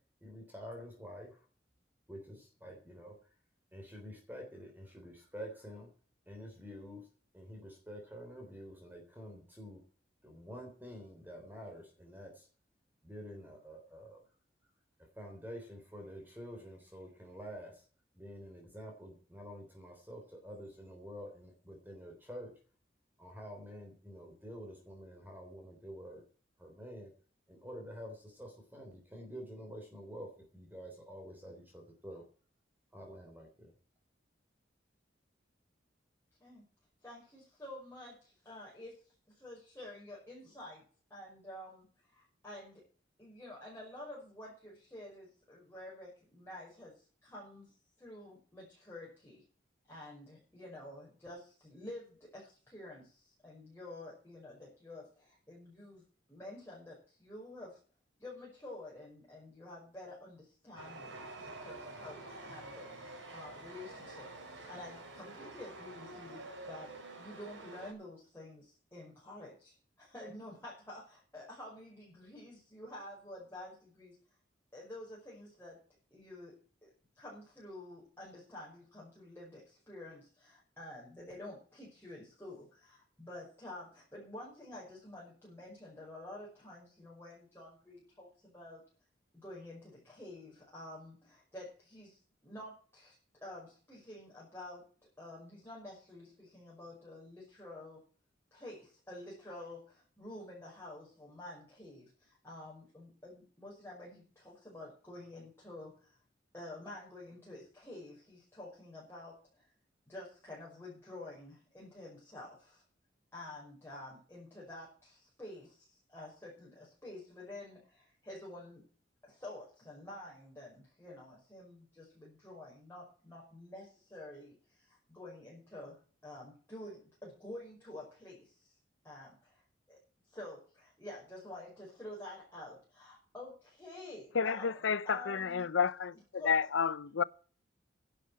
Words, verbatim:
He retired his wife, which is like, you know, and she respected it, and she respects him and his views, and he respects her and her views, and they come to the one thing that matters, and that's building a, a, a foundation for their children so it can last, being an example not only to myself, to others in the world and within their church on how a man, you know, deal with this woman and how a woman deal with her, her man in order to have a successful family. You can't build generational wealth if you guys are always at each other's throat. I'll land right there. Okay. Thank you so much, uh, it's for sharing your insights, and um, and you know, and a lot of what you've shared is where I recognize has come through maturity and, you know, just lived experience, and you're, you know, that you have, and you've mentioned that you have you've matured and, and you have better understanding in terms of how to handle uh, relationships. And I completely agree with you that you don't learn those things in college. No matter how many degrees you have or advanced degrees, those are things that you come through understanding, you come through lived experience, um, that they don't teach you in school. But um, but one thing I just wanted to mention, that a lot of times, you know, when John Gray talks about going into the cave, um, that he's not um, speaking about, um, he's not necessarily speaking about a literal place, a literal room in the house or man cave. Um, most of the time when he talks about going into, a man going into his cave, he's talking about just kind of withdrawing into himself and um, into that space, a certain a space within his own thoughts and mind, and, you know, it's him just withdrawing, not not necessarily going into um, doing uh, going to a place. Um, so yeah, just wanted to throw that out. Okay. Can I just say something um, in reference to that? Um,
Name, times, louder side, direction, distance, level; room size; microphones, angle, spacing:
voice 1, 0.2-1.3 2.1-3.2 3.7-5.9 6.3-7.0 7.3-9.8 10.2-12.5 13.0-14.2 15.2-17.8 18.1-22.5 23.2-26.2 26.6-27.1 27.5-32.2 32.9-33.7, equal, 10° right, 3.5 m, -48 dB
voice 2, 37.0-40.8 41.1-42.8 43.2-49.4 49.9-56.0 56.3-57.8 58.2-74.2 74.7-75.8 76.1-88.8 89.3-94.9 95.2-98.0 98.5-106.2 106.5-109.7 110.1-112.8 113.3-118.8 119.2-126.0 126.2-128.7 129.0-129.6 129.9-130.0 130.3-135.7 136.1-136.5, left 1 dB, 15° left, 5.6 m, -49 dB
Chatter / Subway metro underground, 60.8-67.9, right 2 dB, 85° right, 5.5 m, -48 dB
voice 3, 134.3-136.1 136.4-137.2, left 6 dB, 90° left, 0.6 m, -30 dB
11.5 x 8.3 x 7.5 m
head